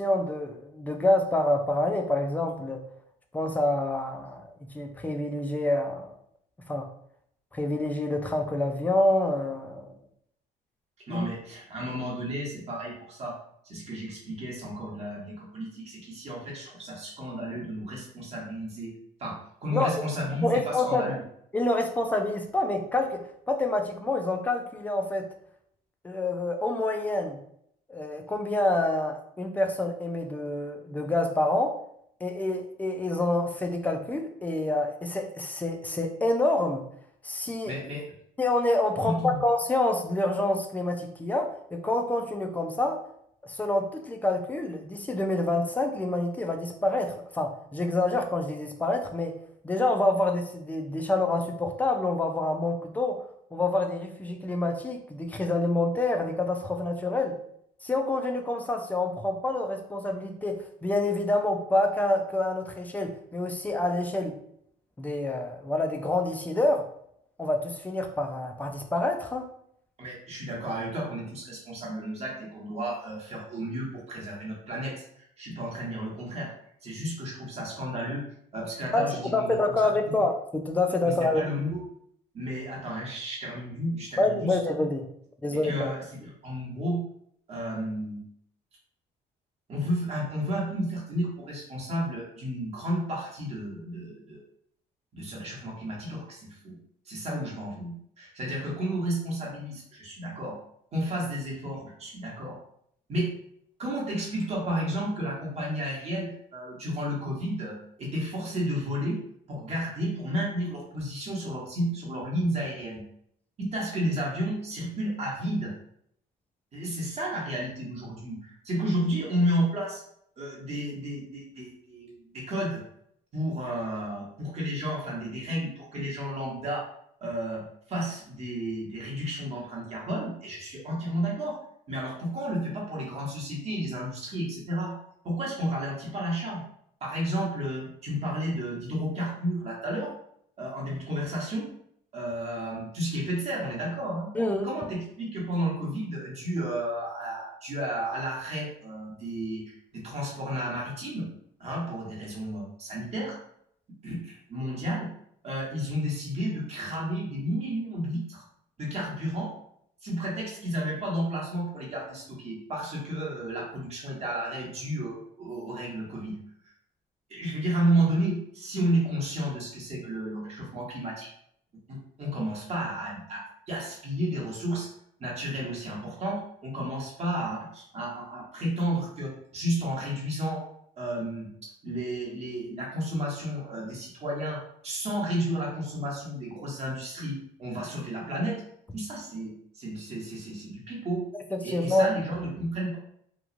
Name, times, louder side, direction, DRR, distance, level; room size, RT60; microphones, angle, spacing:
voice 1, 0.0-2.8 3.3-4.4 4.7-6.1 6.7-6.9 7.5-9.9 11.1-11.3 19.7-20.0 20.4-21.2 21.5-23.2 23.5-25.2 26.0-27.4 27.9-31.7 32.2-36.8 37.2-37.8 38.4-43.0 43.4-49.3 49.6-53.2 53.5-57.3 57.8-60.5 60.8-64.3 65.0-66.8 67.4-69.4 78.9-81.4 84.2-85.0 85.4-85.9 144.3-144.7 191.5-192.1, left 2 dB, 10° left, 3 dB, 0.4 m, -27 dB
voice 2, 11.1-13.4 13.6-18.9 19.2-21.2 37.6-38.0 39.0-39.4 70.0-76.5 76.8-78.3 78.5-79.5 81.0-81.8 82.3-84.6 85.5-86.1 86.4-87.0 87.5-88.2 89.7-94.4 95.1-96.8 97.0-100.6 100.9-102.6 103.1-103.3 103.8-109.2 109.5-113.0 113.6-115.7 116.7-120.0 120.4-122.8 123.3-126.9 127.2-131.6 131.9-135.0 135.2-136.6 137.0-140.1 140.6-141.7 142.1-144.3 144.6-151.3 151.6-153.4 154.0-155.1 155.4-158.4 158.8-159.5 160.0-166.4 167.3-171.3 171.9-174.9 175.2-180.6 181.0-181.5 181.8-188.6 188.9-191.2 191.6-193.0, right 1 dB, 40° right, -4 dB, 1.1 m, -32 dB
3.0 x 2.2 x 2.5 m, 0.69 s
cardioid pair, 110°, 17 cm